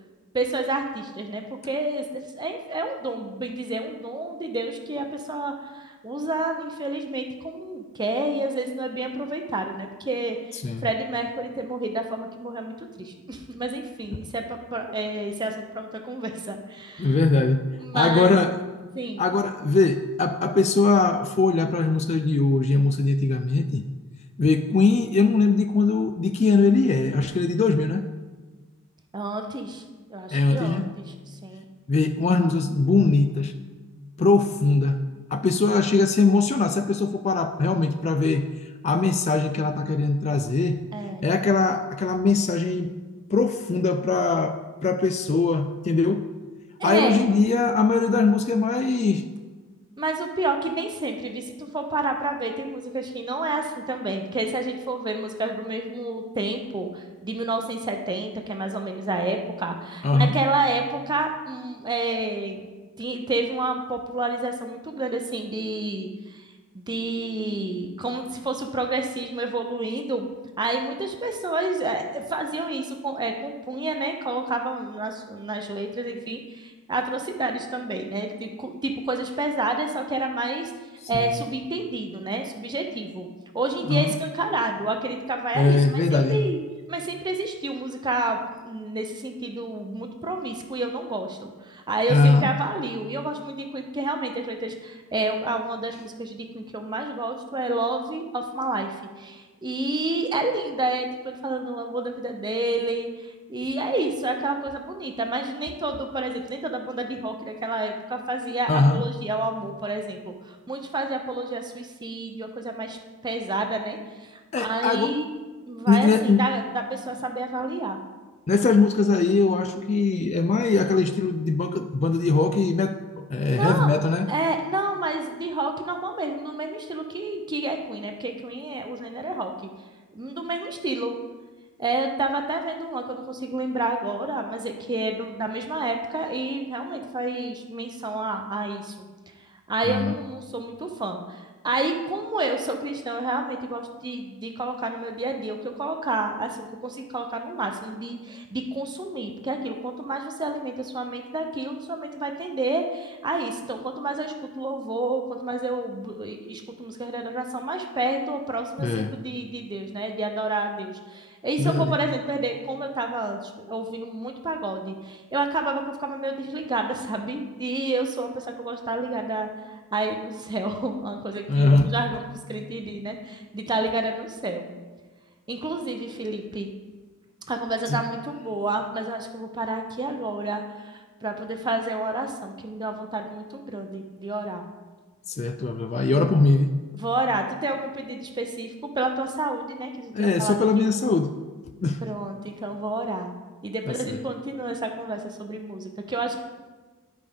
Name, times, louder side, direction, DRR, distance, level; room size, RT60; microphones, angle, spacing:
voice 1, 0.3-2.0 2.4-17.2 17.8-18.4 18.9-19.2 29.1-29.8 30.1-31.6 40.9-41.2 46.8-47.2 50.0-62.7 63.0-66.5 66.7-70.3 70.6-80.7 81.1-83.3 83.5-86.6 86.9-113.0 113.2-115.3 115.7-118.0 123.5-123.9 124.3-129.5 130.1-131.2 131.8-139.1 139.7-172.2 172.5-174.7 175.5-176.7 177.5-184.6 186.9-190.9 192.0-193.3 193.6-196.4, right 2 dB, 20° right, 5 dB, 0.6 m, -29 dB
voice 2, 17.0-17.6 17.9-18.5 19.2-23.9 24.4-28.1 30.3-30.9 31.9-33.5 34.2-35.0 35.3-38.5 38.8-40.8 41.2-42.9 43.3-44.6 44.8-46.3 46.8-49.2 60.0-60.3 83.8-84.1 85.5-86.4 92.1-92.5 108.7-109.0 114.5-115.1 115.9-116.4 118.5-124.3 139.9-140.1 158.8-159.2 161.6-162.0 171.5-171.9 177.9-178.0 185.3-186.7 190.1-191.3 191.8-192.0 193.9-194.2, left 3 dB, 30° left, 8 dB, 0.3 m, -21 dB
11.5 x 5.0 x 3.5 m, 1.3 s
head